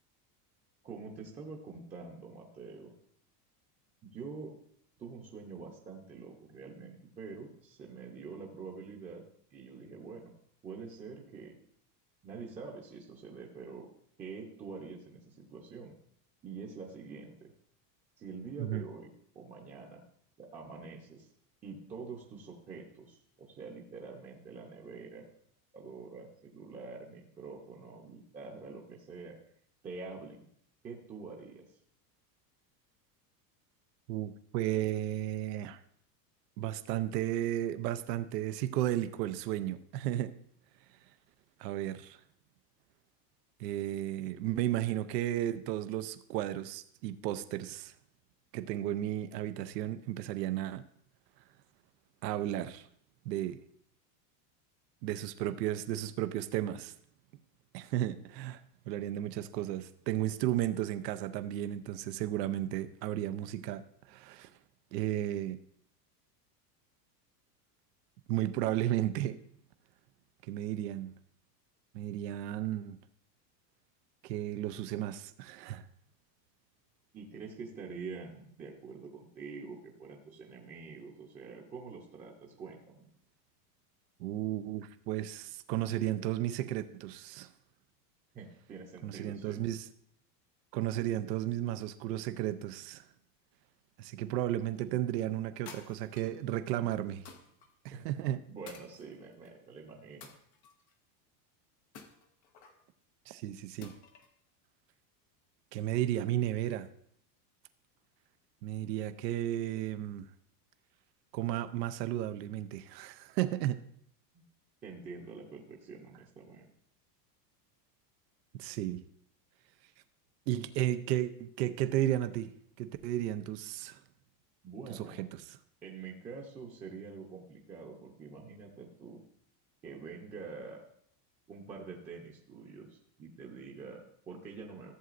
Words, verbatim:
Como te estaba contando, Mateo, yo tuve un sueño bastante loco realmente, pero se me dio la probabilidad y yo dije, bueno, puede ser que nadie sabe si esto se dé, pero ¿qué tú harías en esa situación? Y es la siguiente, si el día de Ujú. hoy o mañana amaneces y todos tus objetos, o sea, literalmente la nevera, computadora, celular, micrófono, guitarra, lo que sea, te hablen, ¿qué tú harías? Uh, Fue bastante, bastante psicodélico el sueño. A ver, eh, me imagino que todos los cuadros y pósters que tengo en mi habitación empezarían a, a hablar de, de sus propios, de sus propios temas. Hablarían de muchas cosas. Tengo instrumentos en casa también, entonces seguramente habría música. eh, Muy probablemente, ¿qué me dirían? Me dirían que los use más. ¿Y crees que estarían de acuerdo contigo, que fueran tus enemigos? O sea, ¿cómo los tratas? Cuéntame. Uf, pues conocerían todos mis secretos. Tiene sentido, Conocerían sí. todos mis, conocerían todos mis más oscuros secretos. Así que probablemente tendrían una que otra cosa que reclamarme. Bueno, sí, me, me, me lo imagino. Sí, sí, sí. ¿Qué me diría mi nevera? Me diría que mm, coma más saludablemente. Entiendo a la perfección, honestamente. Sí. ¿Y eh, qué, qué, qué te dirían a ti? ¿Qué te dirían tus, tus Bueno, objetos? en mi caso sería algo complicado, porque imagínate tú que venga un par de tenis tuyos y te diga, porque ya no me,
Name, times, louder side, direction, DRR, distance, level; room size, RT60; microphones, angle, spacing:
voice 1, 0.8-2.9 4.0-4.5 5.0-9.2 9.5-10.4 10.6-11.6 12.2-13.9 14.2-15.9 16.4-17.5 18.2-20.0 20.4-21.3 21.6-25.3 25.7-29.4 29.8-30.5 30.8-31.8 77.1-83.1 88.3-89.6 97.9-98.1 98.5-100.3 114.3-114.4 114.8-116.7 124.6-125.2 125.8-129.2 129.8-130.8 131.5-134.9, right 4 dB, 15° right, -1 dB, 0.7 m, -46 dB
voice 2, 34.1-35.8 36.6-40.3 41.6-42.2 43.6-47.9 48.5-50.8 52.2-52.9 53.3-53.6 55.0-56.9 57.7-58.6 58.9-64.5 64.9-65.6 68.3-69.4 70.4-71.1 71.9-73.0 74.2-75.9 84.2-87.5 89.0-89.9 90.7-93.0 94.0-97.2 97.8-98.4 103.3-103.9 105.7-106.9 108.6-110.3 111.3-113.8 118.6-119.0 120.5-122.5 122.8-124.0 124.9-125.4, right 13 dB, 85° right, 10 dB, 0.7 m, -34 dB
sound 1, 95.7-96.4 97.3-97.7 98.7-99.5 100.2-100.9 101.9-102.8 103.8-104.4, left 5 dB, 20° left, 0.3 m, -52 dB
14.0 x 7.7 x 2.5 m, 0.66 s
supercardioid pair, 165°, 48 cm